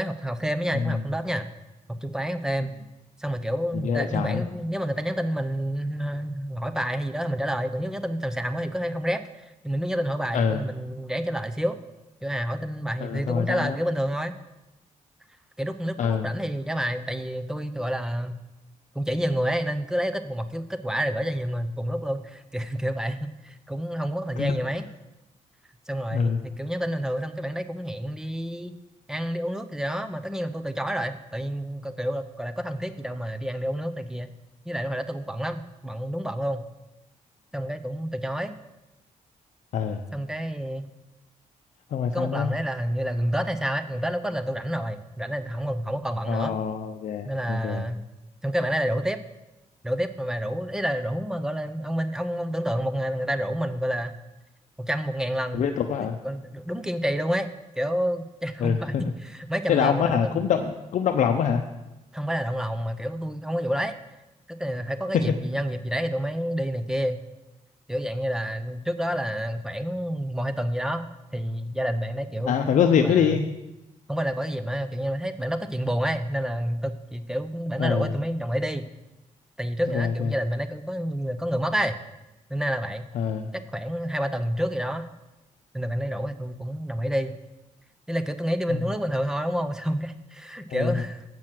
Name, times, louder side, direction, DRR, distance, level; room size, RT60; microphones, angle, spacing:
voice 1, 0.0-1.5 1.9-2.8 3.2-11.8 12.2-14.3 15.6-18.3 18.9-24.9 25.9-28.7 29.1-34.3 34.7-36.6 37.5-38.5 40.1-40.9 42.1-46.5 47.2-48.0 48.4-49.2 49.8-54.2 54.8-55.7 56.2-57.5 57.8-60.4 62.1-64.0 64.5-67.2 67.9-71.1 71.3-73.4 74.1-78.9 79.6-82.0 82.5-83.0 83.5-85.1 85.7-87.4 88.1-91.2, equal, 5° right, 10 dB, 0.6 m, -29 dB
voice 2, 3.7-4.4 10.3-10.6 13.0-13.8 16.0-16.3 24.4-24.5 26.1-26.4 39.7-40.0 41.9-42.5 46.3-47.9 55.5-56.2 58.6-59.0 59.7-61.6 72.5-73.4 77.8-78.1 79.9-80.3 83.1-83.5 88.7-88.8 90.7-91.0, left 7 dB, 70° left, 4 dB, 0.6 m, -25 dB
7.7 x 6.1 x 7.4 m, 1.0 s
cardioid pair, 110°, 13 cm